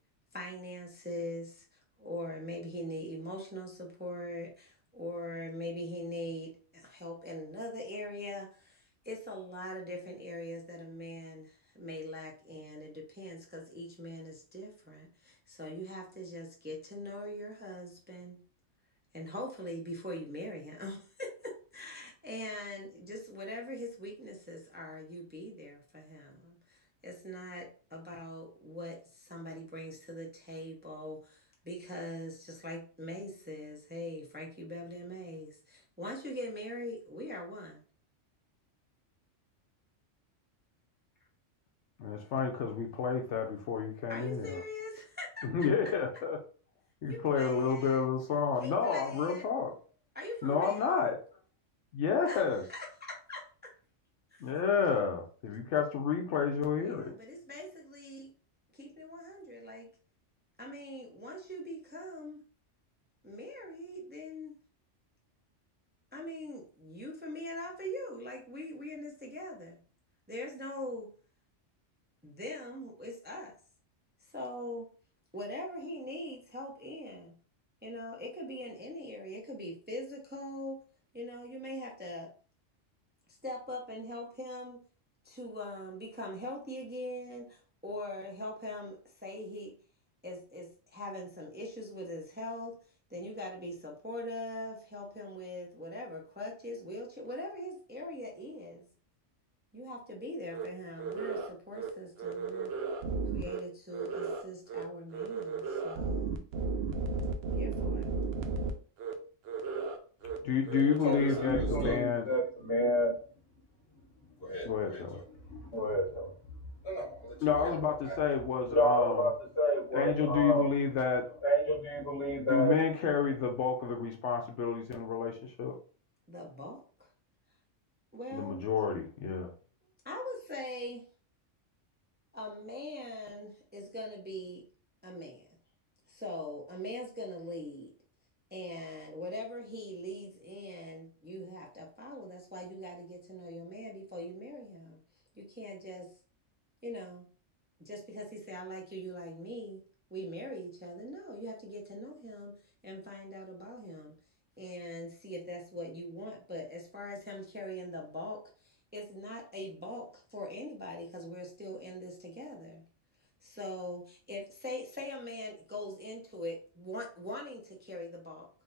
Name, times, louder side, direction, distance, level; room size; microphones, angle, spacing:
voice 1, 0.3-18.4 19.1-37.8 44.1-45.7 47.1-48.0 48.6-49.5 50.1-51.1 52.3-53.7 54.3-54.4 56.8-58.3 58.7-59.9 60.6-62.4 63.2-64.6 66.1-69.8 70.3-71.1 72.2-73.5 74.3-74.9 75.3-77.3 77.8-80.8 81.1-82.3 83.4-84.8 85.2-89.7 90.2-92.8 93.1-98.8 99.7-102.8 103.3-106.4 107.5-108.2 126.3-127.1 128.1-128.6 130.0-131.1 132.3-134.6 135.0-135.5 136.1-137.9 138.5-145.0 145.3-146.1 146.8-147.3 147.8-149.8 150.1-152.6 152.8-154.1 154.6-162.8 163.4-168.5, left 1 dB, 10° right, 0.6 m, -42 dB
voice 2, 42.0-44.6 45.4-46.4 47.0-49.7 50.4-51.2 51.9-52.6 54.4-57.1 110.4-112.3 114.6-115.2 117.4-119.2 119.9-121.4 122.4-125.7 128.3-129.5, left 6 dB, 70° left, 0.9 m, -30 dB
sound 1, 100.5-100.7 101.0-101.5 101.7-101.9 102.2-103.6 103.9-104.4 104.7-104.8 105.1-108.7 109.0-109.1 109.5-110.0 110.2-110.4 110.7-111.9, right 4 dB, 65° right, 0.8 m, -34 dB
voice 3, 110.7-113.2 114.4-116.4 116.8-117.8 118.0-118.2 118.7-120.7 121.4-122.8, equal, 55° left, 1.5 m, -31 dB
3.7 x 2.7 x 4.0 m
omnidirectional pair, 1.3 m